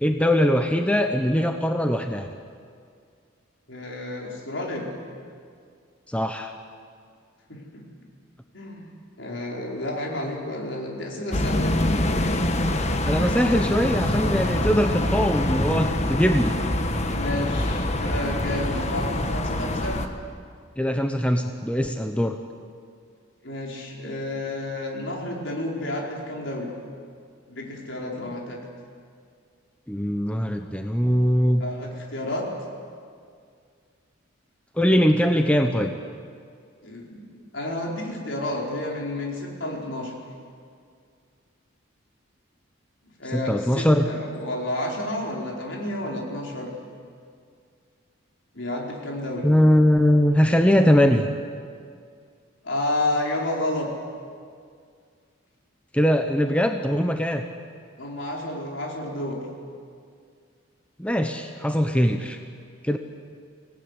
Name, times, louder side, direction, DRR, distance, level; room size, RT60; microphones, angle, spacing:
voice 1, 0.0-2.3 6.1-6.5 13.0-16.6 17.1-17.2 20.8-22.4 29.9-31.6 34.8-35.9 43.3-44.1 49.4-51.3 55.9-57.4 61.0-62.4 62.8-63.0, equal, 5° left, 5 dB, 0.9 m, -21 dB
voice 2, 3.7-4.9 7.5-7.8 8.5-8.9 9.2-11.9 17.1-20.0 23.4-26.7 27.5-28.6 31.6-32.5 36.8-37.2 37.5-40.1 43.2-46.7 48.5-49.5 52.6-53.9 58.0-59.4, left 1 dB, 65° left, -1 dB, 4.7 m, -30 dB
sound 1, 11.3-20.1, left 1 dB, 35° left, 1.4 m, -25 dB
24.5 x 18.0 x 9.9 m, 2.2 s
head